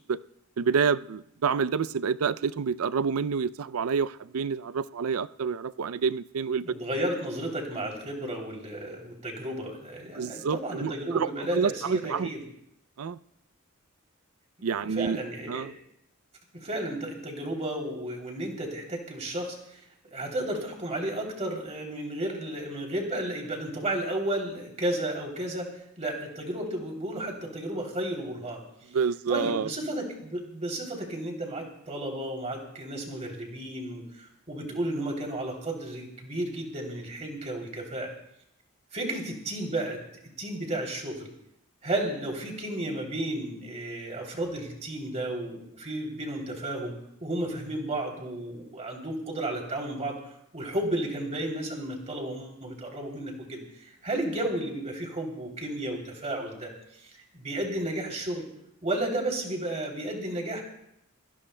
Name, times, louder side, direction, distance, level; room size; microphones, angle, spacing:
voice 1, 0.6-6.7 10.2-12.3 13.0-13.2 14.6-15.2 15.5-15.7 28.9-29.7, right 6 dB, 75° right, 0.4 m, -28 dB
voice 2, 6.6-12.4 14.7-15.7 16.5-19.8 20.1-28.6 29.3-38.1 38.9-40.0 40.4-41.3 41.8-46.9 47.2-50.2 50.5-56.7 57.0-58.4 58.8-60.6, right 1 dB, 30° right, 3.0 m, -33 dB
25.5 x 17.5 x 2.2 m
head